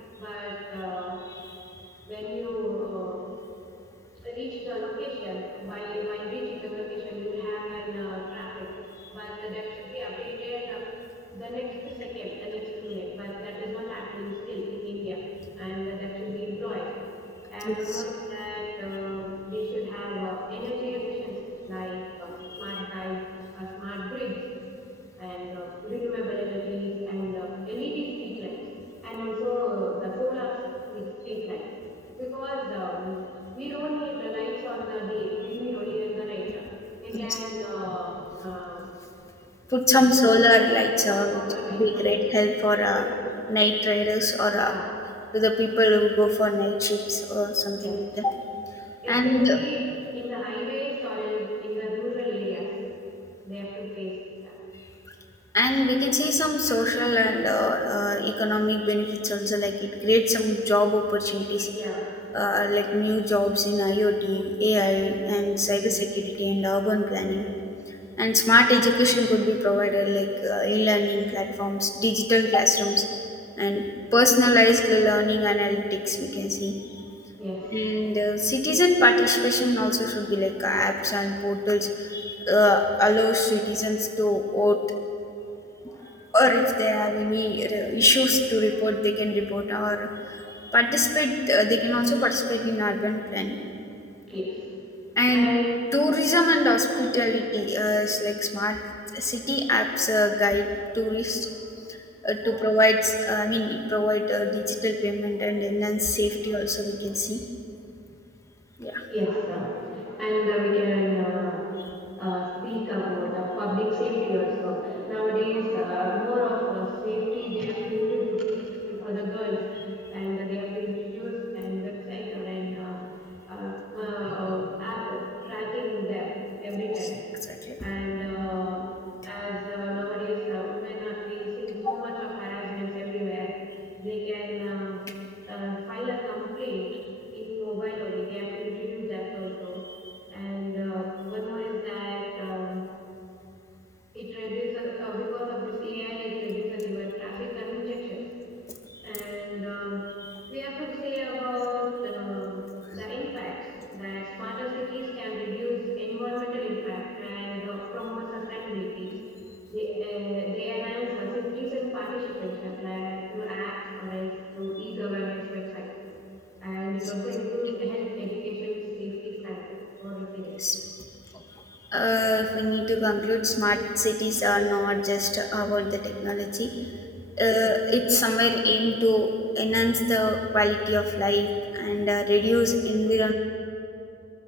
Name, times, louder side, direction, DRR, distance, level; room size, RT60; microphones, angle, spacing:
voice 1, 0.2-1.2 2.1-3.3 4.2-8.7 9.1-10.8 11.3-15.2 15.5-16.9 17.5-23.2 23.5-24.4 25.2-28.7 29.0-30.6 30.9-31.8 32.2-33.2 33.5-36.6 37.0-38.9 40.0-40.1 41.1-42.1 42.9-43.3 44.6-44.8 47.8-48.3 49.0-49.8 50.1-52.7 53.4-54.2 54.4-54.5 61.7-62.1 65.6-66.0 77.3-78.1 85.7-86.2 87.0-87.1 87.5-87.7 88.7-88.8 90.6-90.7 94.3-94.7 95.3-95.6 101.7-101.8 102.4-102.6 105.3-105.4 106.4-106.5 109.1-111.6 112.2-126.3 126.6-127.4 127.8-133.5 134.0-135.0 135.5-136.9 137.3-139.8 140.3-142.8 144.1-148.3 149.0-150.1 150.5-159.1 159.7-165.9 166.6-170.6 177.3-177.4, left 1 dB, ahead, -12 dB, 6.7 m, -32 dB
voice 2, 17.6-18.0 22.5-22.8 37.1-37.4 39.7-41.4 41.7-43.0 43.5-44.7 45.3-48.3 49.1-49.6 55.5-61.7 62.3-67.5 67.9-73.1 73.6-73.8 74.1-77.0 77.7-84.8 86.3-93.5 95.2-95.5 95.9-98.8 99.1-100.7 100.9-101.5 102.2-107.4 108.8-109.0 127.5-127.8 131.9-132.0 148.9-149.0 150.2-150.4 170.6-170.8 171.9-176.9 177.4-179.3 179.6-183.3, left 1 dB, 15° left, 4 dB, 1.9 m, -23 dB
25.0 x 22.5 x 6.5 m, 2.7 s
head